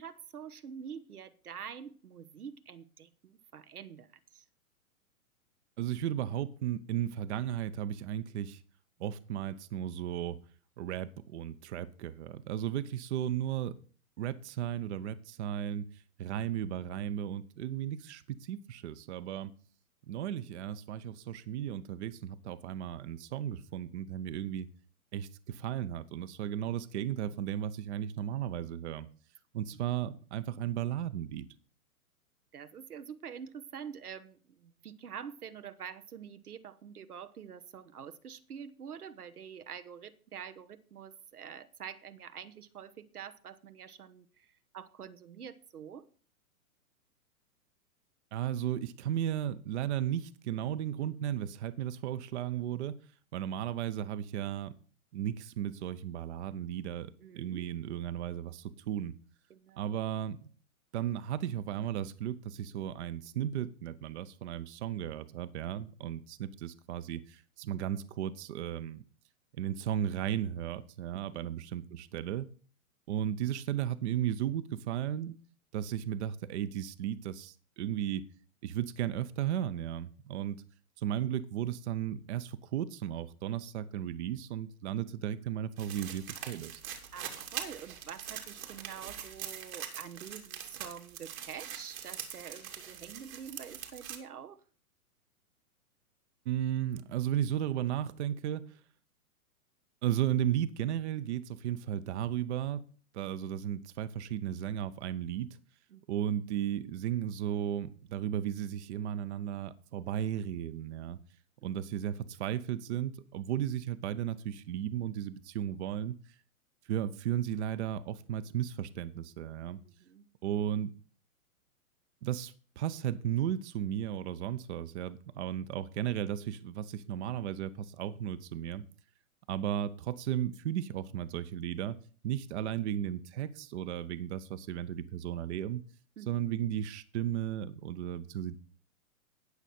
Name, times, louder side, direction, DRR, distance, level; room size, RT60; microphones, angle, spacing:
voice 1, 0.0-4.4 32.5-46.1 57.2-57.7 59.5-59.8 87.1-94.6 105.9-106.0 111.6-111.7 120.0-120.3 136.2-136.3, right 8 dB, 90° right, 12 dB, 1.2 m, -46 dB
voice 2, 5.8-8.6 9.0-10.4 10.8-13.8 14.2-15.8 16.2-19.5 20.1-24.7 25.1-29.1 29.5-31.5 48.3-53.0 53.3-54.7 55.1-59.2 59.8-60.4 60.9-69.0 69.6-72.5 73.1-75.4 75.7-78.2 78.6-80.6 81.0-86.8 96.5-98.7 100.0-102.8 103.1-105.6 106.1-111.2 111.6-116.2 116.9-119.8 120.4-120.9 122.2-128.8 129.5-132.0 132.2-135.8 136.3-138.6, right 10 dB, 50° right, 15 dB, 0.9 m, -35 dB
sound 1, 85.8-94.2, right 9 dB, 70° right, 2.9 m, -43 dB
18.0 x 6.4 x 4.3 m, 0.41 s
hypercardioid pair, 135°, 44 cm